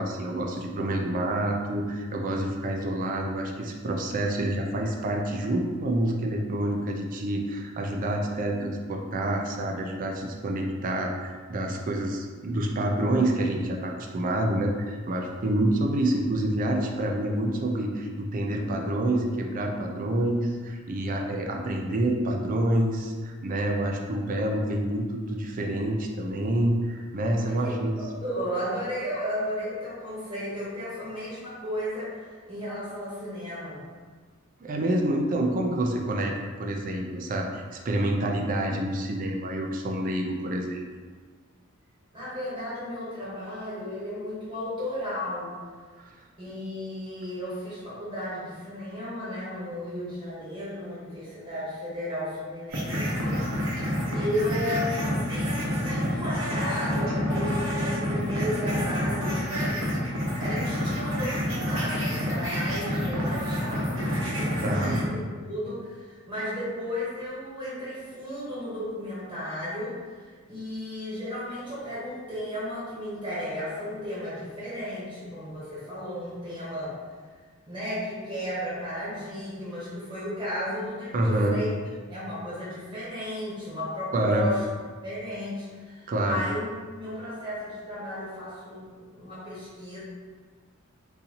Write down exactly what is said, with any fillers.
Assim, eu gosto de ir para o meio do mato, eu gosto de ficar isolado. Eu acho que esse processo ele já faz parte, junto com a música eletrônica, de te ajudar a te teletransportar, sabe? Ajudar a te desconectar das coisas, dos padrões que a gente já está acostumado, né? Eu acho que tem muito sobre isso. Inclusive, arte para mim é muito sobre entender padrões e quebrar padrões e a- é, aprender padrões, né? Eu acho que o belo vem muito do diferente também, né? Você não acha Sim, isso? tudo. Adorei, eu adorei o teu conceito. Eu penso a mesma coisa em relação ao cinema. É mesmo? Então, como que você conecta, por exemplo, essa experimentalidade no cinema? Eu que sou um leigo, por exemplo. Na verdade, o meu trabalho, ele é muito autoral. E eu fiz faculdade de cinema, né, no Rio de Janeiro, na Universidade Federal Fluminense. E eu ano passado eu fiz a primeira teste de documentário, né, curioso, Aham. e tudo, mas depois eu entrei fundo no documentário e geralmente eu pego um tema que me interessa, um tema diferente, como você falou, um tema, né, que quebra paradigmas, que foi o caso do Aham. Deepfake, é uma coisa diferente, uma Claro, proposta diferente. claro. Aí, no meu processo de trabalho, eu faço uma pesquisa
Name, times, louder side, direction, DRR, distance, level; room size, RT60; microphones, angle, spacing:
voice 1, 0.0-28.0 34.6-36.3 36.6-40.8 64.6-65.0 81.1-81.6 84.1-84.5 86.1-86.4, right 1 dB, 40° right, 1 dB, 0.4 m, -27 dB
voice 2, 27.4-33.8 42.1-45.5 46.4-53.4 54.1-77.0 77.7-81.7 82.1-84.6 85.0-86.7 86.9-90.0, equal, 25° right, -9 dB, 1.0 m, -34 dB
sound 1, 52.7-65.0, equal, 70° right, 0.9 m, -28 dB
3.9 x 2.7 x 2.8 m, 1.5 s
head